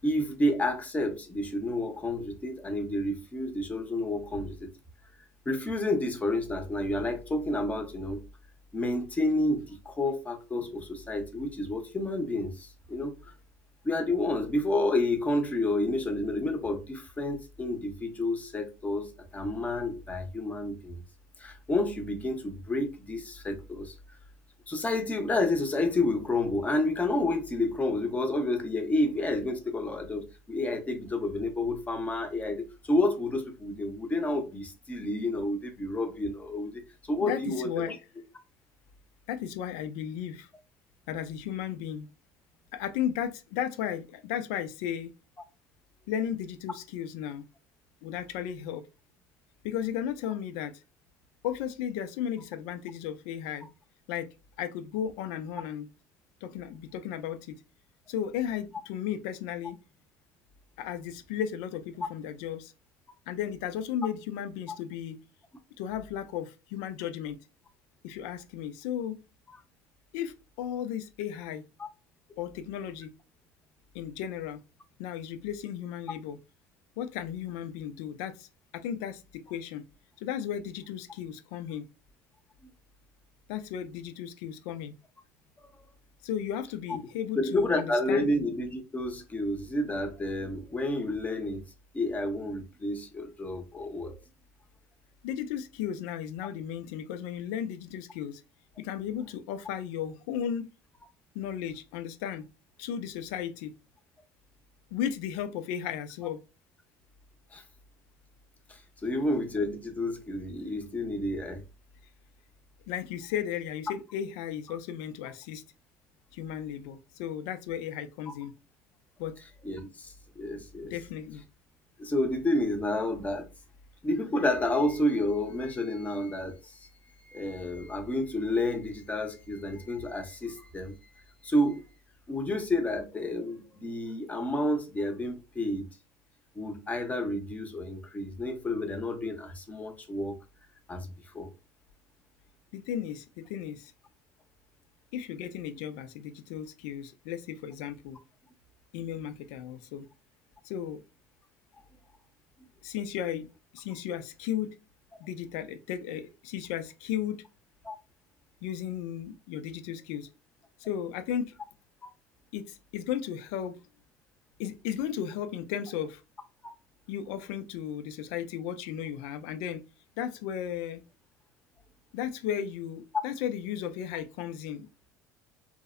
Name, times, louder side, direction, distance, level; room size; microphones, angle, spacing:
voice 1, 0.0-4.7 5.5-8.2 8.7-13.1 13.8-21.0 21.4-23.9 24.7-36.8 37.1-38.0 69.5-69.6 71.8-71.9 72.3-72.4 85.8-85.9 86.9-87.0 87.4-91.6 91.9-94.1 107.5-107.6 109.0-111.6 114.7-114.8 119.6-120.9 122.0-123.5 124.0-126.9 127.3-130.9 131.4-131.8 132.3-135.9 136.6-140.4 140.9-141.1 141.3-141.5 157.8-158.0, left 1 dB, 20° left, 0.7 m, -30 dB
voice 2, 37.2-38.0 39.3-40.5 41.1-42.1 42.7-45.1 46.1-47.4 48.0-48.8 49.6-50.8 51.4-53.7 54.1-55.9 56.4-57.6 58.1-59.8 60.8-62.7 63.3-65.2 65.8-67.4 68.0-69.2 70.1-71.6 72.4-73.1 73.9-74.6 75.0-76.4 77.0-78.5 78.7-79.9 80.2-81.9 83.5-84.9 86.2-88.3 95.2-98.4 98.8-100.7 101.3-102.4 102.8-103.7 104.9-106.4 112.9-115.6 116.3-118.5 119.2-119.3 120.9-121.4 142.7-143.9 145.1-148.2 148.9-150.1 150.6-151.0 152.8-153.5 153.7-154.8 155.2-157.4 158.6-160.3 160.8-161.5 162.5-163.8 164.6-166.2 167.1-169.8 170.2-171.0 172.1-174.9, left 9 dB, 75° left, 0.4 m, -35 dB
2.6 x 2.0 x 2.4 m
supercardioid pair, 90°, 8 cm